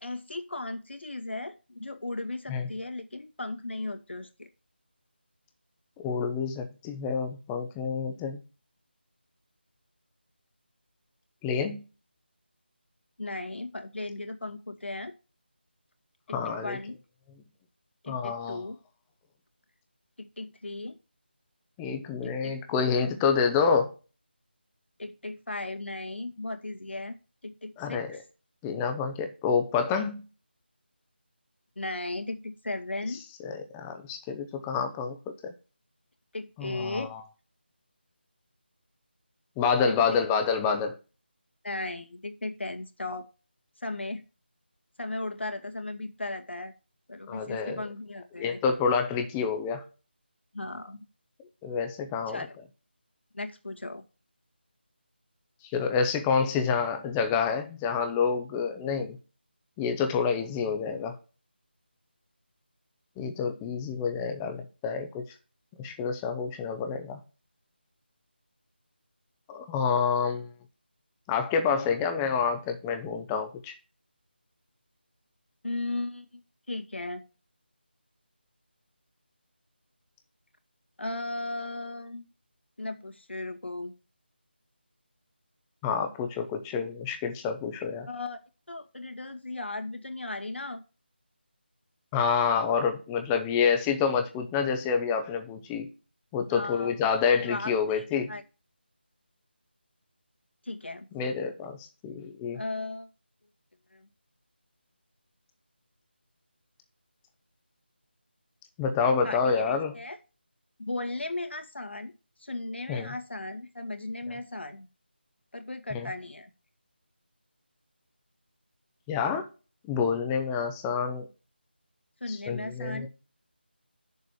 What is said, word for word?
ऐसी कौन-सी चीज़ है जो उड़ भी है, सकती है लेकिन पंख नहीं होते उसके? उड़ भी सकती है और पंख नहीं होते। प्लेन। नहीं, प प्लेन के तो पंख होते हैं। टिक-टिक हाँ वन, लेकिन टिक-टिक टू, हाँ, टिक-टिक थ्री, एक टिक-टिक मिनट कोई फोर, हिंट तो दे दो। टिक-टिक फाइव नहीं, बहुत ईज़ी है। टिक-टिक अरे सिक्स बिना पंख के तो पतंग। नहीं, टिक-टिक सेवन, इससे यार उसके भी तो कहाँ पंख होते हैं। टिक एट, हाँ, बादल बादल टिक-टिक बादल बादल। Nine, टिक-टिक ten stop. समय समय उड़ता रहता है, समय बीतता रहता है, पर वो किसी अरे उसके पंख नहीं होते ये हैं। तो थोड़ा ट्रिकी हो गया। हाँ, वैसे कहाँ चलो होता है। नेक्स्ट पूछो। चलो ऐसी कौन सी जहाँ जगह है जहाँ लोग, नहीं ये तो थोड़ा इजी हो जाएगा। ये तो इजी हो जाएगा लगता है, कुछ मुश्किल सा पूछना पड़ेगा। um, आपके पास है क्या, मैं वहां तक मैं ढूंढता हूँ कुछ। हम्म, ठीक है। अम्म, मैं पूछती हूँ, रुको। हाँ पूछो कुछ मुश्किल सा पूछो यार। अ, एक तो रिडल्स याद भी तो नहीं आ रही ना। हाँ और मतलब ये ऐसी तो मत पूछना जैसे अभी आपने पूछी, वो तो थोड़ी हाँ, ज्यादा ही ट्रिकी जवाब हो गई नहीं थी। देखा। ठीक है। मेरे पास थी। अ, बताओ हाँ बताओ ठीक है, यार। ऐसे है। बोलने में आसान, सुनने में हम्म। आसान, समझने में आसान, पर कोई हम्म। करता नहीं है। क्या, बोलने में आसान, सुनने में सुनने आसान, में,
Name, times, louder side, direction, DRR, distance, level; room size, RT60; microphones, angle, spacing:
voice 1, 0.0-4.5 13.2-15.1 16.3-17.0 18.0-18.8 20.2-21.0 22.2-23.1 25.0-27.2 27.4-28.2 31.8-33.2 36.3-37.1 39.9-40.2 41.6-43.3 43.8-44.2 45.0-46.7 47.1-48.6 50.5-51.1 52.3-52.5 53.3-54.0 75.6-77.2 81.0-82.3 82.8-83.9 88.0-88.4 88.7-90.8 96.5-97.0 97.4-98.4 100.6-101.1 102.5-103.1 103.9-104.1 109.2-110.2 110.8-112.1 112.4-114.9 115.5-116.5 122.2-123.1, left 2 dB, 80° left, 5 dB, 2.0 m, -36 dB
voice 2, 6.0-8.4 11.4-11.8 16.3-16.8 18.1-18.6 21.8-23.9 27.8-28.2 28.6-30.2 33.4-35.2 35.4-35.5 36.6-37.2 39.6-41.0 47.3-47.8 48.4-49.8 51.6-52.4 55.7-59.2 59.8-61.2 63.2-65.2 65.8-67.2 69.5-70.5 71.3-73.7 85.8-88.1 92.1-95.9 96.3-98.3 101.1-102.6 108.8-109.9 112.9-113.1 115.9-116.1 119.1-119.5 119.8-121.3 122.3-123.1, left 6 dB, 5° left, 6 dB, 0.5 m, -28 dB
9.6 x 6.8 x 4.7 m, 0.34 s
figure-of-eight pair, 170°, 6 cm